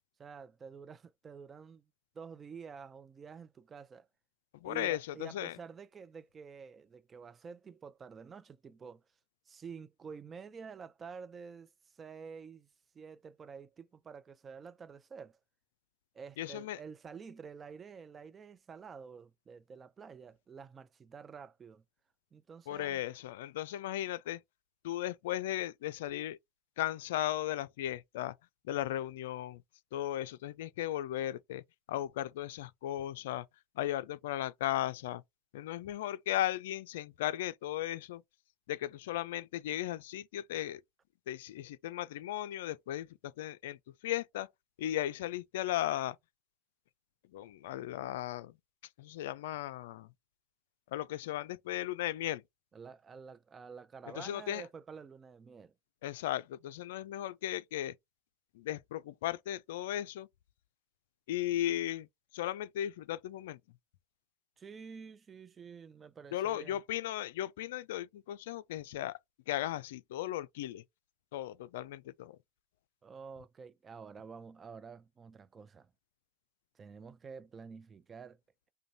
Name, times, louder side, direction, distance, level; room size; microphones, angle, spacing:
voice 1, 0.2-1.8 2.1-4.1 4.6-9.0 9.5-11.7 12.0-12.7 12.9-15.4 16.1-21.8 22.3-23.0 52.7-55.7 64.6-66.8 73.0-75.9 76.8-78.4, right 6 dB, 30° right, 0.5 m, -49 dB
voice 2, 4.6-5.6 16.4-16.8 22.7-24.4 24.8-26.4 26.8-28.3 28.7-29.6 29.9-31.6 31.9-33.5 33.8-35.2 35.5-38.2 38.7-40.8 41.3-43.8 44.0-44.5 44.8-46.2 47.3-48.5 49.0-50.1 50.9-52.4 54.2-54.6 56.0-57.9 58.5-60.3 61.3-62.1 62.3-63.6 66.3-69.2 69.5-70.8 71.3-72.4, left 13 dB, 80° left, 0.3 m, -36 dB
5.1 x 2.2 x 2.7 m
hypercardioid pair, 90°, 0 cm